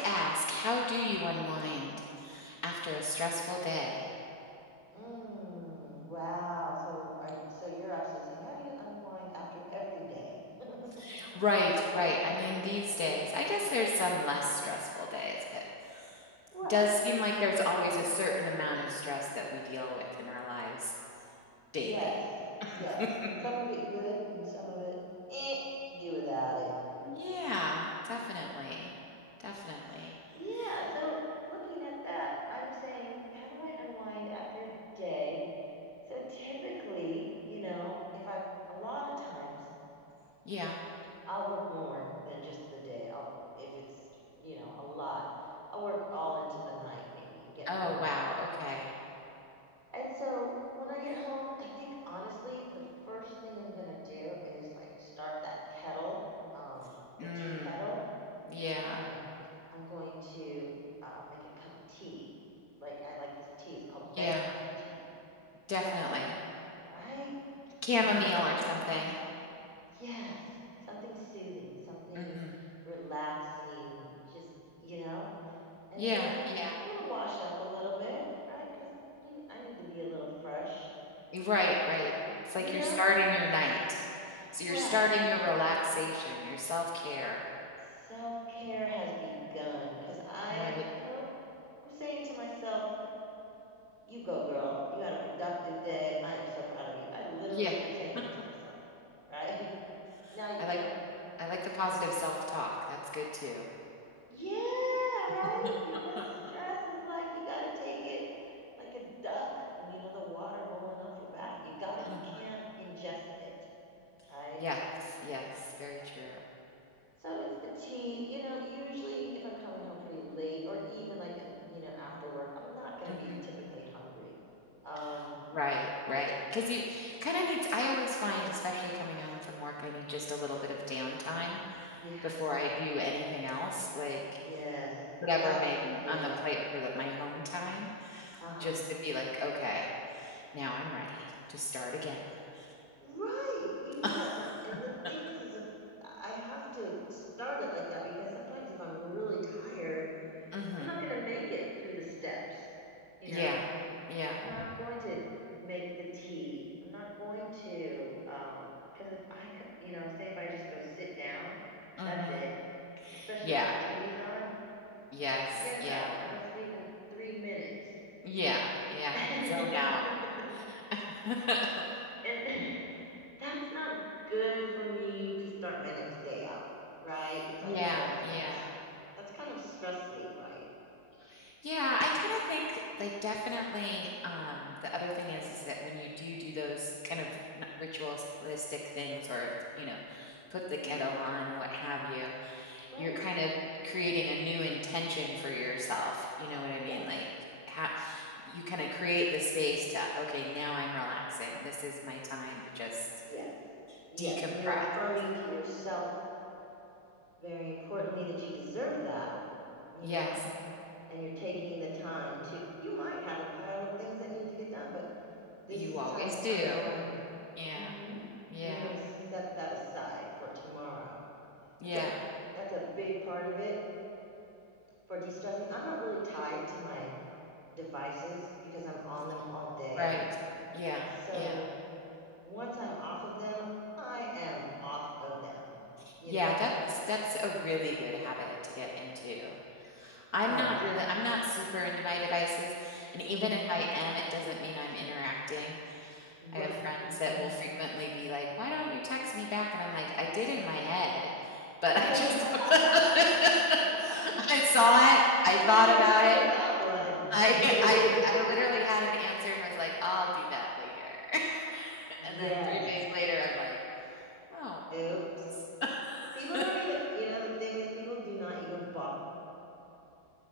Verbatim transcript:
Ask, how do you unwind after a stressful day? Mm, wow. So, are, so you're actually saying, how do you unwind after every day? Right, right. I mean, these days, I guess there's some less stressful days, but it Right. does seem like there's always a certain amount of stress that we deal with in our lives daily. Yes, yes. Some of it good and some of it, eh, do without it. Yeah, definitely. Definitely. Yeah, so looking at that, I'm saying, how do I unwind after a day? So typically, you know, if I've a lot of times Yeah. I'll work more than just the day. I'll if it's, you know, a lot, I'll work all into the night maybe and get Oh, home. wow. Okay. And so when I get home, I think honestly, the first thing I'm gonna do is like start that kettle, um, the tea Mm, kettle, yeah. and I'm going to uh, make a cup of tea. Like I like this tea. It's called Yeah. bergamot tea. Definitely. Right? Chamomile or something. Yes, something soothing, something hmm relaxing, just, you know? And Yeah, then yeah. I'm gonna wash up a little bit, right? Because I need to be a little fresh, Right, right. It's like you you're know? starting your night. So you're Yes, starting your relaxation, your self-care. self-care has begun. Because I, Right. you know, I'm saying to myself, you go, girl. You had a productive day. I am so proud of you. I Yeah. literally am saying that to myself, right? Now, I you like know, I like the positive self-talk. That's good too. yeah, right? Because stress is like you got to take it like a duck, you know, the water rolling off your back. You got to, you Mhm. can't ingest it, right? Yes, yes, very true. So it's the tea, you know, usually if I'm coming home pretty late or even like, uh, you know, after work, I'm not going to be Mhm. typically hungry. Um, Right, right. Because you kind of need, I always find, especially coming home from work, I need just a little bit of downtime before yes, I do anything else, like yes, whatever may be on the plate absolutely. for the, my home time, Uh-huh. just to be like, okay, now I'm ready to start again. Right, you know, and and the thing is is if I have to start it like that because sometimes if I'm really tired, I'm not hmm gonna make it through the steps, you know? Yeah, yeah, I'm not going to make the tea. I'm not going to, um, because if I could, you know, say if I just go sit down, that's hmm it. Especially if the yeah, T V's on, yes, forget yeah, that. I'm asleep in three minutes. yeah, yeah. Zone out. And that's not good for me to start my next day out, right? It's like, Yeah, that's yeah. that's that's kind of stress sleep, right? Yeah, I kind of think like definitely um the other thing is is that when you do do those kind of n- ritualistic things or you know put the kettle on what have you, you're Right. kind of creating a new intention for yourself. You know what I mean? Yes. Like ha- you kind of create the space to okay, now I'm relaxing. This is my time to just Yes. Yes. And you're decompress. affirming to yourself very importantly that you deserve that, you know, Yes. and you're taking the time to you might have a pile of things that need to get done, but this is You the time always to do. unwind. Yeah. Mhm. And you're Yeah. going to set that aside for tomorrow. That's a Yeah. that's a big part of it for de-stressing. I'm not really tied to my devices because I'm on them all day. Right. Yeah. Yeah. So once I'm off of them, I am off of them. You Yeah, know? that's that's a really good habit to get into. I'm not Yes. really I'm not super into my devices, and even if I am, it doesn't mean I'm interacting. I have Right. friends that will frequently be like, "Why don't you text me back?" And I'm like, "I did in my head, but I just I saw it, I How thought long about it, ago was that one? I I I literally had an answer and was like, "I'll do that later." And then three days Yes. later, I'm like, "Oh, Oops. oops." People don't even, you know, the thing is people do not even bother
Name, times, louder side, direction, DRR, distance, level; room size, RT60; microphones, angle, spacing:
voice 1, 0.0-4.1 11.0-16.3 16.7-20.9 21.7-22.1 22.6-22.8 27.0-28.9 29.4-30.7 40.5-40.8 47.7-48.9 57.2-57.8 58.5-59.0 64.1-64.4 65.7-66.3 67.8-69.2 72.1-72.5 76.0-76.8 81.3-82.1 82.4-87.4 90.5-90.8 97.5-97.8 100.2-100.8 101.4-103.6 105.6-105.7 106.2-106.3 112.1-112.4 114.6-116.4 123.0-123.5 125.1-125.2 125.5-134.2 135.2-139.9 140.1-142.3 142.5-142.7 144.0-144.3 150.5-150.9 153.3-153.6 154.1-154.6 162.0-162.4 163.0-163.7 165.1-166.2 168.2-170.0 170.5-171.7 177.6-178.7 181.2-187.3 187.6-189.5 189.8-193.5 193.8-197.2 197.7-203.1 203.9-204.9 210.0-210.3 215.7-216.9 217.6-217.9 218.5-218.9 221.8-222.2 230.0-230.2 230.7-231.6 236.0-252.3 252.6-256.4 257.3-263.8 264.0-264.8 265.1-265.2 265.8-266.6, left 2 dB, 55° left, -1 dB, 1.3 m, -33 dB
voice 2, 4.9-10.9 16.5-16.9 17.3-17.4 21.8-22.1 22.7-25.0 25.3-25.6 25.9-26.7 30.3-31.2 31.5-35.4 36.1-39.6 41.3-43.3 43.5-43.8 44.4-45.3 45.7-48.0 49.9-56.2 56.5-56.9 57.2-58.0 58.9-59.2 59.7-60.7 61.0-62.3 62.8-65.0 65.8-66.2 66.8-67.3 67.9-68.3 69.9-70.5 70.8-74.4 74.8-75.3 75.9-76.5 76.8-78.9 79.2-80.9 82.3-83.0 84.6-85.1 88.0-91.3 91.8-92.9 94.1-98.7 99.3-99.7 100.3-100.9 104.3-108.2 108.8-113.5 114.3-114.6 117.2-124.3 124.8-125.3 132.0-132.4 134.4-135.0 135.4-135.6 135.9-136.4 138.4-138.7 143.0-145.7 146.0-152.7 153.2-153.6 154.3-155.3 155.6-158.7 158.9-161.6 162.0-162.5 163.1-163.6 163.9-164.5 165.5-167.9 169.1-169.8 172.2-173.1 173.4-174.0 174.3-176.6 177.0-178.6 179.2-180.6 190.8-191.0 192.9-193.1 196.8-197.0 203.2-203.5 204.1-206.1 207.4-209.3 209.9-210.4 211.1-215.1 215.6-217.1 217.7-218.2 218.6-219.1 219.3-221.2 221.9-222.1 222.5-223.8 225.1-227.1 227.7-230.2 231.2-231.7 232.4-233.7 234.0-235.8 236.2-236.6 240.5-240.9 243.2-243.6 246.4-246.8 247.2-247.5 251.9-253.2 255.6-258.1 262.2-262.8 264.9-265.4 266.3-269.1, equal, 20° right, -4 dB, 2.8 m, -39 dB
13.0 x 8.7 x 8.0 m, 3.0 s
omnidirectional pair, 2.1 m